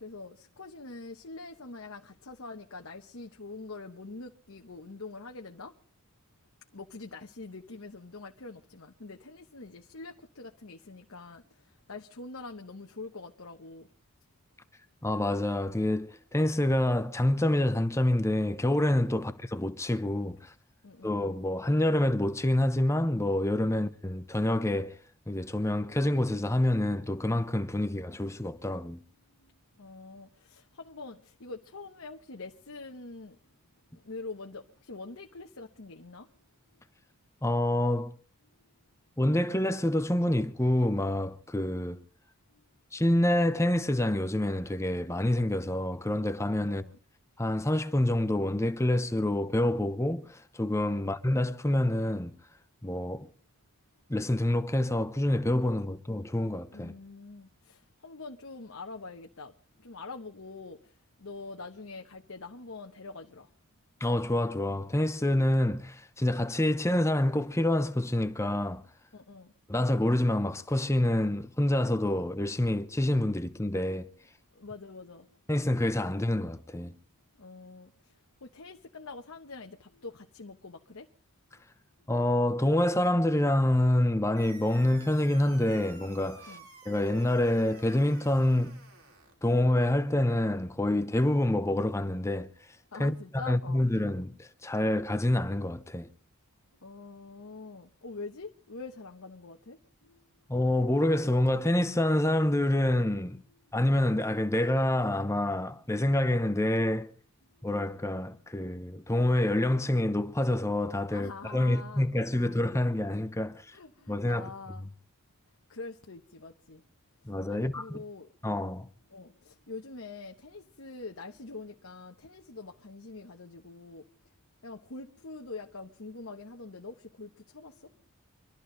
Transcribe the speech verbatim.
그래서 스쿼시는 실내에서만 약간 갇혀서 하니까 날씨 좋은 거를 못 느끼고 운동을 하게 된다? 뭐 굳이 날씨 느끼면서 운동할 필요는 없지만, 근데 테니스는 이제 실내 코트 같은 게 있으니까 날씨 좋은 날 하면 너무 좋을 것 같더라고. 아, 맞아. 되게 테니스가 장점이자 단점인데, 겨울에는 또 밖에서 못 치고, 응, 응. 또 뭐 한여름에도 못 치긴 하지만, 뭐 여름에는 저녁에 이제 조명 켜진 곳에서 하면은 또 그만큼 분위기가 좋을 수가 없더라고. 어, 한번 이거 처음에 혹시 레슨으로 먼저 혹시 원데이 클래스 같은 게 있나? 어, 원데이 클래스도 충분히 있고, 막 그, 실내 테니스장이 요즘에는 되게 많이 생겨서 그런 데 가면은 한 삼십 분 정도 원데이 클래스로 배워보고 조금 맞는다 싶으면은 뭐 레슨 등록해서 꾸준히 배워보는 것도 좋은 것 같아. 음, 한번 좀 알아봐야겠다. 좀 알아보고 너 나중에 갈 때 나 한번 데려가 주라. 어, 좋아, 좋아. 테니스는 진짜 같이 치는 사람이 꼭 필요한 스포츠니까 응, 응. 난 잘 모르지만 막 스쿼시는 혼자서도 열심히 치시는 분들이 있던데 맞아, 맞아. 테니스는 그게 잘 안 되는 것 같아. 어, 혹시 테니스 끝나고 사람들이랑 이제 밥도 같이 먹고 막 그래? 어, 동호회 사람들이랑은 많이 먹는 편이긴 한데, 뭔가 응. 내가 옛날에 배드민턴 동호회 할 때는 거의 대부분 뭐 먹으러 갔는데, 아, 테니스 진짜? 하는 어. 친구들은 잘 가지는 않은 것 같아. 어, 어, 왜지? 왜 잘 안 가는 것 같아? 어, 모르겠어. 뭔가 테니스 하는 사람들은, 아니면은, 내- 아, 그 내가 아마, 내 생각에는 내, 뭐랄까, 그, 동호회 연령층이 높아져서 다들 가정이 아하, 있으니까 집에 돌아가는 게 아닐까, 뭐 생각. 아, 그럴 수도 있지, 맞지? 맞아. 아니, 그리고 어, 어, 요즘에 테니스 날씨 좋으니까 테니스도 막 관심이 가져지고 약간 골프도 약간 궁금하긴 하던데 너 혹시 골프 쳐봤어?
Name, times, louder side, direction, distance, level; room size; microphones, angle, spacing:
voice 1, 0.0-5.7 6.7-11.4 11.9-13.9 19.1-19.3 20.8-21.1 29.8-33.4 33.9-36.3 46.6-47.0 50.9-51.1 56.7-59.5 59.8-60.8 61.2-63.5 69.1-69.5 74.5-75.3 77.4-77.9 78.4-81.1 86.5-86.6 92.9-93.9 96.8-100.2 111.1-112.6 113.7-114.9 115.7-116.8 117.5-118.3 119.1-124.0 124.6-127.9, left 3 dB, 65° left, 1.1 m, -44 dB
voice 2, 15.0-20.5 21.0-25.0 25.3-29.0 37.4-38.1 39.2-42.0 42.9-46.8 47.4-52.3 52.8-53.3 54.1-56.9 64.0-68.8 69.7-74.1 75.5-76.9 82.1-86.6 86.9-88.9 89.4-92.5 92.9-96.1 100.5-103.4 103.7-107.1 107.6-113.7 114.1-114.5 114.8-114.9 117.2-118.0 118.4-118.9, left 1 dB, 10° left, 0.8 m, -27 dB
sound 1, 84.4-89.4, right 4 dB, 75° right, 4.7 m, -52 dB
24.5 x 13.5 x 4.0 m
head